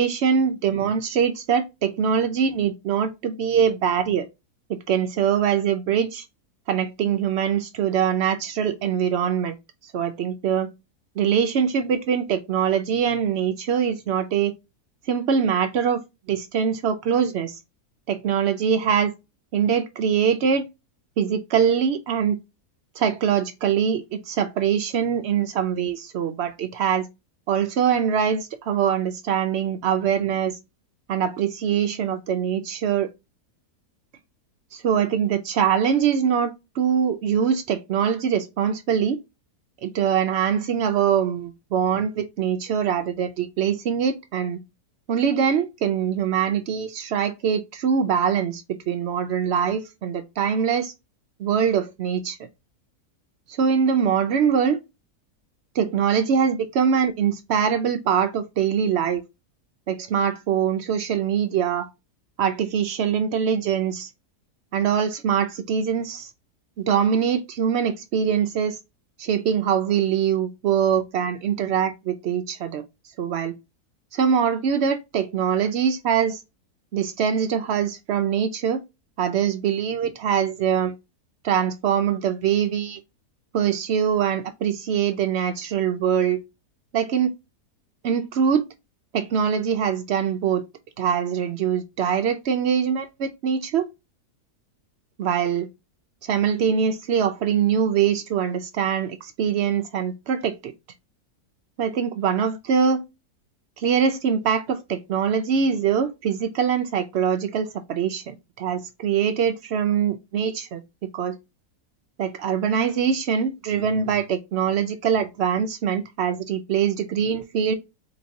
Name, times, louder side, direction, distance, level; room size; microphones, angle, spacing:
voice 1, 0.0-4.3 4.7-6.2 6.7-9.6 9.8-10.7 11.2-14.5 15.1-16.0 16.3-17.6 18.1-19.1 19.5-20.7 21.2-22.4 23.0-27.1 27.5-30.5 31.1-33.1 34.7-39.2 39.8-44.6 45.1-50.9 51.4-52.4 53.5-54.8 55.8-59.2 59.9-61.9 62.4-64.1 64.7-66.3 66.8-68.8 69.2-72.8 73.2-73.5 74.1-76.4 76.9-78.8 79.2-80.9 81.4-83.0 83.5-86.4 86.9-87.3 88.0-88.7 89.1-90.6 91.0-93.9 95.2-95.7 96.2-100.7 101.8-103.0 103.8-110.8 111.1-111.4 112.2-117.7, right 7 dB, 85° right, 0.5 m, -23 dB
4.0 x 3.8 x 2.7 m
omnidirectional pair, 1.7 m